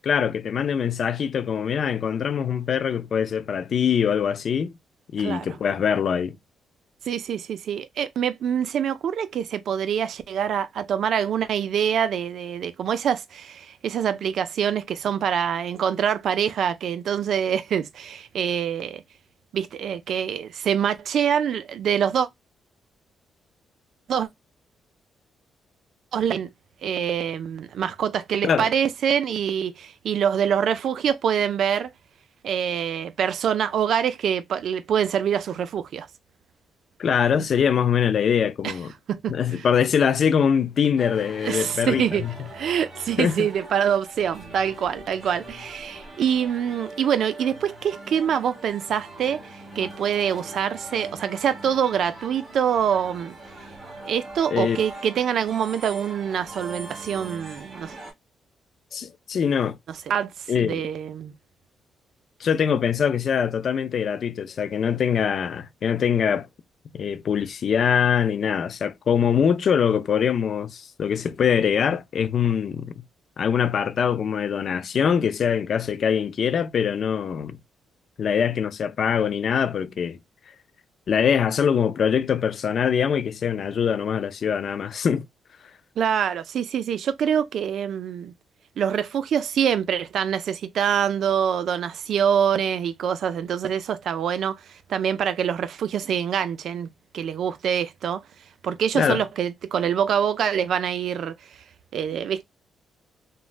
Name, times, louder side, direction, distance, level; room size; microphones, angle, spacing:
voice 1, 0.0-4.7 5.1-6.4 28.4-28.7 37.0-38.9 39.3-42.4 43.2-43.5 54.5-54.8 58.9-59.8 60.5-60.9 62.4-66.5 66.9-73.0 73.4-77.6 78.2-80.2 81.1-85.2 98.9-99.2, left 7 dB, 55° left, 0.3 m, -23 dB
voice 2, 5.2-5.6 7.1-19.0 19.5-22.3 24.1-24.3 26.1-26.5 26.8-31.9 32.4-36.1 38.6-38.7 39.1-39.7 41.4-42.3 42.5-53.3 54.0-57.9 60.1-60.3 60.6-61.3 86.0-88.3 88.8-94.6 94.9-96.9 97.1-98.2 98.6-101.3 101.9-102.4, right 8 dB, 70° right, 0.4 m, -25 dB
sound 1, 41.0-58.1, right 2 dB, 20° right, 1.6 m, -41 dB
3.0 x 2.2 x 2.4 m
cardioid pair, 90°, 0 cm